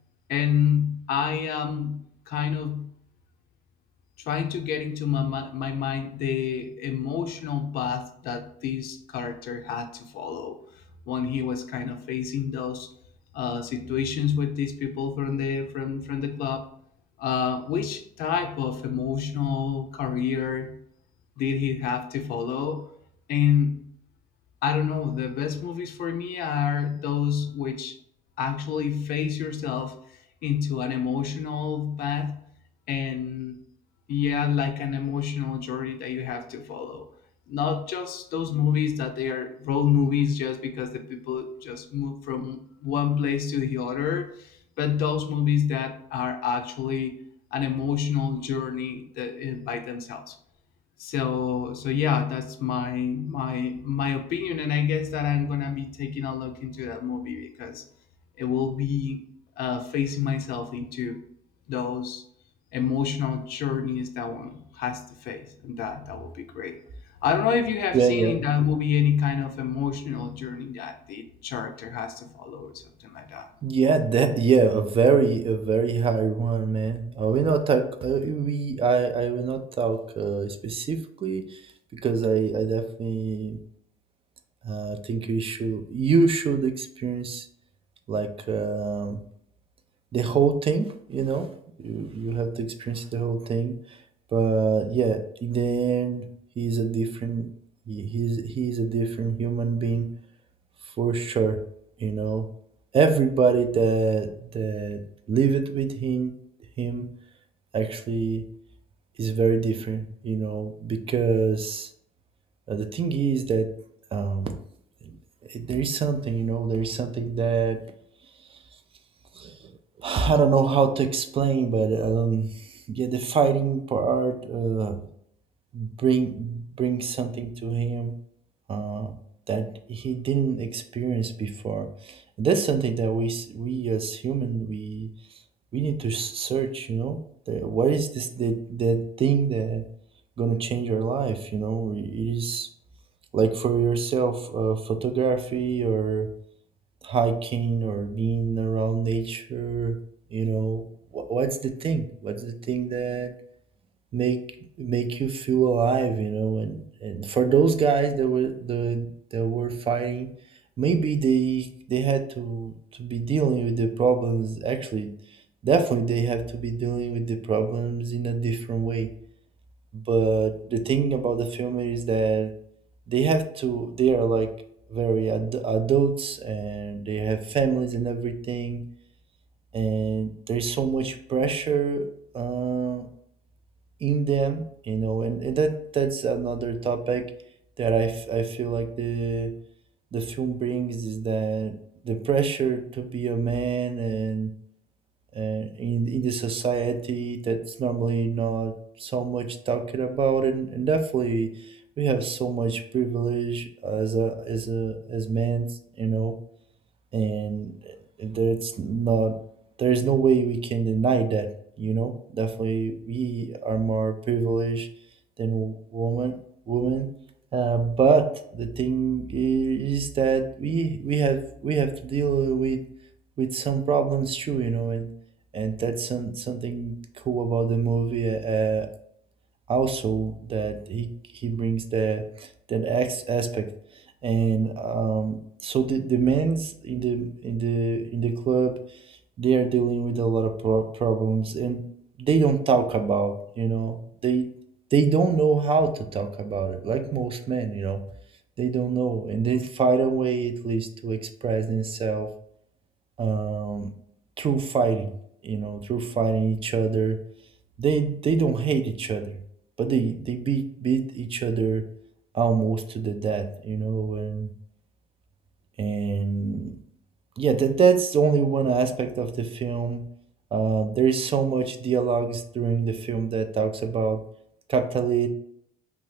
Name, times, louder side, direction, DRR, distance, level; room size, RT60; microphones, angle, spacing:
voice 1, 0.3-2.9 4.2-10.6 11.1-12.9 13.3-16.7 17.2-20.8 21.4-22.9 23.3-23.9 24.6-28.0 28.4-32.4 32.9-33.6 34.1-37.0 37.5-47.2 47.5-50.4 51.0-57.8 58.4-59.2 59.6-61.2 61.7-62.3 62.7-66.8 67.2-73.5, left 8 dB, 65° left, 5 dB, 0.4 m, -28 dB
voice 2, 67.9-68.3 73.6-81.6 81.9-83.6 84.6-87.5 88.1-89.2 90.1-91.5 91.8-94.0 94.3-96.2 96.6-97.5 97.9-100.1 100.9-101.6 102.0-102.5 102.9-105.0 105.3-106.3 106.8-107.1 107.7-108.4 109.2-111.9 112.7-113.7 114.1-114.5 115.0-115.1 115.5-117.8 119.3-119.5 120.0-125.0 125.7-128.1 128.7-129.2 129.5-135.1 135.7-137.2 137.5-139.8 140.4-142.7 143.3-146.3 147.0-150.0 150.3-150.9 151.1-153.3 154.1-154.4 154.8-160.3 160.8-165.1 165.6-169.1 169.9-172.5 173.1-174.5 174.9-178.8 179.7-182.1 182.3-183.1 184.0-187.2 187.8-189.5 190.1-191.8 192.0-194.5 195.3-206.3 207.1-209.4 209.8-211.5 211.8-214.9 215.4-216.4 216.7-217.1 217.5-222.8 223.4-225.1 225.5-228.9 229.7-231.1 231.3-233.7 234.2-241.8 242.2-244.5 244.9-248.0 248.6-252.3 253.2-253.9 254.4-255.1 255.4-257.2 257.8-259.4 259.8-261.8 262.3-264.5 265.8-266.7 267.4-270.0 270.5-274.2 274.7-275.3, right 5 dB, 35° right, 8 dB, 0.4 m, -25 dB
2.7 x 2.3 x 3.1 m, 0.69 s
cardioid pair, 110°, 17 cm